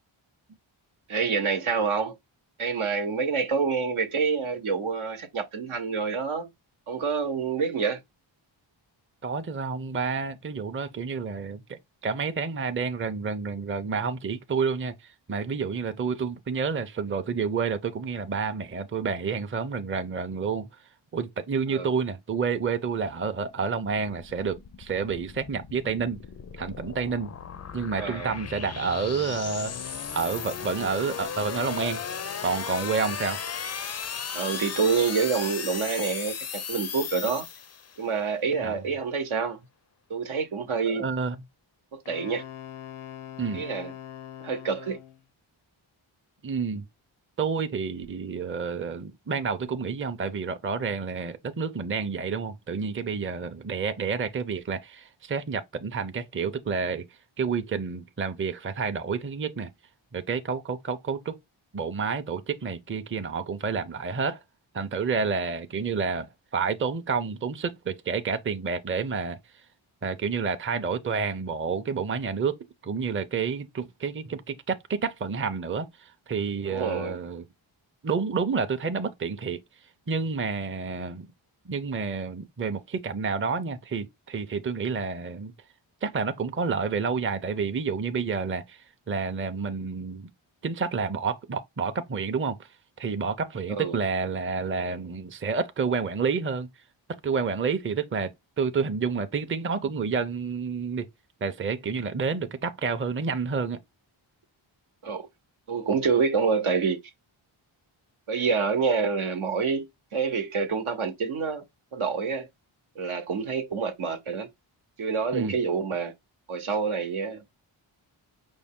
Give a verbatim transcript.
Ê, giờ này sao rồi ông? Ê, mà mấy cái này có nghe về cái ờ, vụ ờ, sát nhập tỉnh thành rồi đó. Ông có biết không vậy? Có chứ sao không ba, cái vụ đó kiểu như là cả, cả mấy tháng nay đang rần rần rần rần, mà không chỉ tôi đâu nha. Mà ví dụ như là tôi tôi tôi nhớ là tuần rồi tôi về quê là tôi cũng nghe là ba mẹ tôi, bà với hàng xóm rần rần rần luôn. Ủa, tại như như Ờ, tôi nè, tôi quê quê tôi là ở ở, ở Long An, là sẽ được sẽ bị sát nhập với Tây Ninh thành tỉnh Tây Ninh, nhưng mà trung tâm sẽ đặt ở ờ, ở vẫn vẫn ở, ở vẫn ở Long An. Còn còn quê ông sao? ờ, thì tôi nghe với đồng Đồng Nai nè, sát nhập của Bình Phước rồi đó. Nhưng mà ý Ờ. là ý ông thấy sao? Tôi thấy cũng hơi Ờ. bất tiện nha. Ừ. Ý là hơi cực ấy. Ừ. Tôi thì ờ, ban đầu tôi cũng nghĩ với ông, tại vì rõ, rõ ràng là đất nước mình đang vậy đúng không, tự nhiên cái bây giờ đẻ đẻ ra cái việc là sáp nhập tỉnh thành các kiểu, tức là cái quy trình làm việc phải thay đổi thứ nhất nè, rồi cái cấu cấu cấu cấu trúc bộ máy tổ chức này kia kia nọ cũng phải làm lại hết. Thành thử ra là kiểu như là phải tốn công tốn sức, rồi kể cả tiền bạc để mà à, kiểu như là thay đổi toàn bộ cái bộ máy nhà nước, cũng như là cái cái cái cái, cái cách cái cách vận hành nữa. Thì Đúng rồi. ờ, đúng đúng là tôi thấy nó bất tiện thiệt. Nhưng mà nhưng mà về một khía cạnh nào đó nha, thì thì thì tôi nghĩ là chắc là nó cũng có lợi về lâu dài. Tại vì ví dụ như bây giờ là là là mình chính sách là bỏ bỏ bỏ cấp huyện đúng không, thì bỏ cấp huyện tức Ừ. là là là sẽ ít cơ quan quản lý hơn. Ít cơ quan quản lý thì tức là tôi tôi hình dung là tiếng tiếng nói của người dân đi, là sẽ kiểu như là đến được cái cấp cao hơn, nó nhanh hơn á. Ừ. Tôi cũng chưa biết ông ơi, tại vì bây giờ ở nhà là mỗi cái việc ờ, trung tâm hành chính nó, nó đổi á, là cũng thấy cũng mệt mệt rồi đó. Chưa nói đến Ừ. cái vụ mà hồi sau này á,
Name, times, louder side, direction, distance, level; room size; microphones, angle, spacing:
voice 1, 1.1-2.1 2.6-6.5 6.9-8.0 21.7-21.9 28.0-28.3 34.3-37.5 38.0-39.6 40.1-41.0 41.9-42.4 43.5-43.9 44.4-45.0 76.7-77.2 93.7-94.0 105.0-105.3 105.7-107.0 108.3-109.9 110.1-111.6 111.9-112.5 113.0-114.5 115.0-116.1 116.5-117.5, right 5 dB, 80° right, 0.9 m, -27 dB
voice 2, 9.2-20.7 21.1-26.2 26.6-27.3 27.7-29.7 30.1-32.0 32.4-33.4 38.6-38.8 40.8-41.4 43.4-43.7 46.4-46.9 47.4-57.1 57.4-59.7 60.1-61.4 61.7-64.4 64.7-66.3 66.5-69.4 70.0-72.6 72.8-77.5 78.0-79.6 80.1-81.3 81.7-85.5 86.0-90.3 90.6-92.7 93.0-96.7 97.2-101.1 101.4-103.8 115.3-115.6, right 5 dB, 25° right, 0.5 m, -29 dB
sound 1, 23.5-38.1, left 7 dB, 35° left, 0.4 m, -36 dB
Wind instrument woodwind instrument, 42.1-45.2, left 11 dB, 80° left, 0.7 m, -42 dB
5.3 x 2.1 x 3.6 m
cardioid pair, 65°, 49 cm